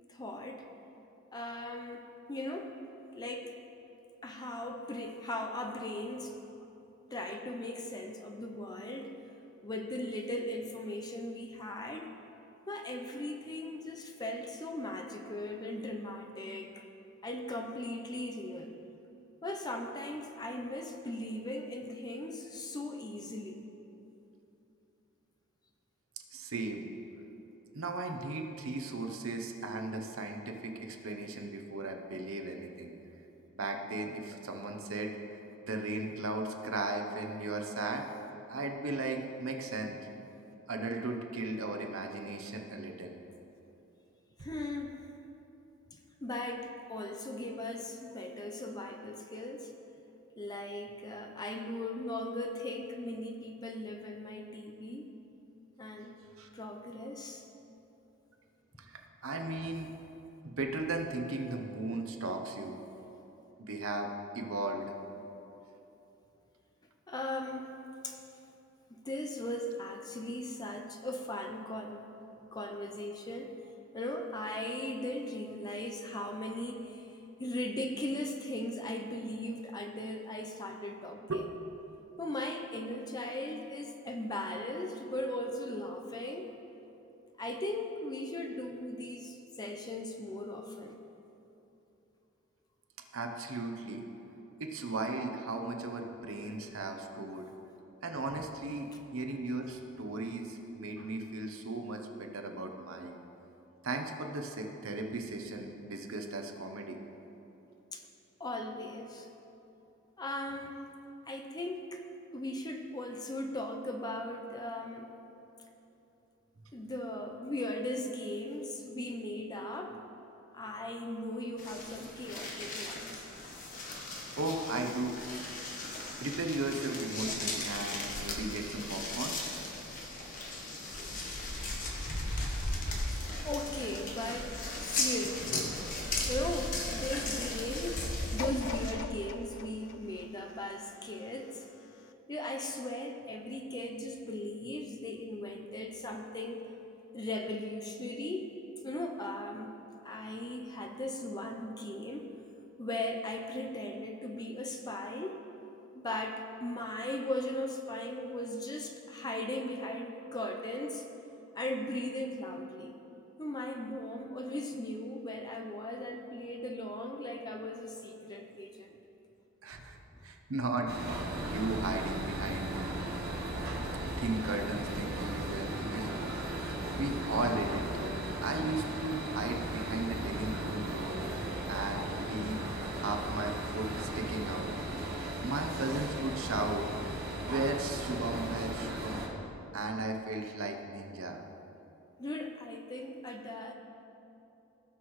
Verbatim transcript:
thought, um, you know, like how bra- how our brains try to make sense of the world with the little information we had. But everything just felt so magical and dramatic and completely real. But sometimes I miss believing in things so easily. Same. Now I need three sources and a scientific explanation before I believe anything. Back then, if someone said the rain clouds cry when you are sad, I'd be like, makes sense. Adulthood killed our imagination a little. Hmm. But also give us better survival skills. Like, uh, I no longer think many people live in my T V and progress. I mean, better than thinking the moon stalks you. We have evolved. Um, this was actually such a fun con- conversation. You know, I didn't realize how many ridiculous things I believed until I started talking. So my inner child is embarrassed but also laughing. I think we should do these sessions more often. Absolutely. It's wild how much our brains have stored. And honestly, hearing your stories made me feel so much better about mine. Thanks for the se- therapy session discussed as comedy. Always. Um, I think we should also talk about um, the weirdest games we made up. I know you have some chaotic ones. Oh, I do. Prepare yourself emotionally and maybe get some popcorn. Okay, but seriously, you know, those games, those weird games we made up as kids, yeah, I swear every kid just believes they invented something revolutionary. You know, um, I had this one game where I pretended to be a spy, but my version of spying was just hiding behind curtains and breathing loudly. So my mom always knew where I was and played along like I was a secret agent. Not you hiding behind thin curtains thinking you were invisible. We all did it. I used to hide behind the living room door and leave half my foot sticking out. My cousins would shout, "Where's Shubham? Where's Shubham?" And I felt like ninja. Dude, I think at that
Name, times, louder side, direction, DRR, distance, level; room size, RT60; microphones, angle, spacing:
voice 1, 0.1-0.7 1.3-2.0 2.3-2.8 3.1-3.5 4.2-6.4 7.1-9.2 9.6-12.1 12.7-16.8 17.2-18.7 19.4-23.6 44.4-45.1 45.9-49.7 50.4-55.1 55.8-56.1 56.5-57.4 67.1-67.8 68.0-68.2 68.9-72.1 72.5-73.6 73.9-81.5 82.2-86.5 87.4-91.0 98.3-98.4 107.9-108.0 108.4-109.3 110.2-110.8 111.2-112.0 112.3-115.1 116.7-120.0 120.5-123.3 133.4-135.8 136.3-141.7 142.3-146.6 147.1-148.5 148.8-149.7 150.0-152.3 152.8-155.4 155.9-161.1 161.5-162.9 163.4-169.0 169.8-170.2 192.2-193.7, left 1 dB, 20° left, 4 dB, 0.7 m, -38 dB
voice 2, 26.3-26.9 27.7-32.9 33.5-35.1 35.7-38.0 38.5-40.0 40.7-43.2 56.4-56.5 58.9-59.9 60.4-62.8 63.6-64.9 81.3-81.5 93.1-94.0 94.6-97.5 98.0-103.2 103.8-107.0 124.4-125.2 126.2-129.5 135.4-135.8 169.6-170.0 170.2-170.9 171.4-173.0 174.2-176.3 176.9-178.2 178.4-182.6 183.0-184.7 185.2-186.9 187.4-189.2 189.7-191.4, right 2 dB, 80° right, 4 dB, 0.9 m, -36 dB
sound 1, 121.6-138.9, left 2 dB, 40° left, 1.3 m, -37 dB
sound 2, 138.4-141.4 142.0-142.1, left 5 dB, 65° left, 0.4 m, -41 dB
sound 3, 170.9-189.3, right 1 dB, 50° right, 1.4 m, -37 dB
16.5 x 6.3 x 3.2 m, 3.0 s
head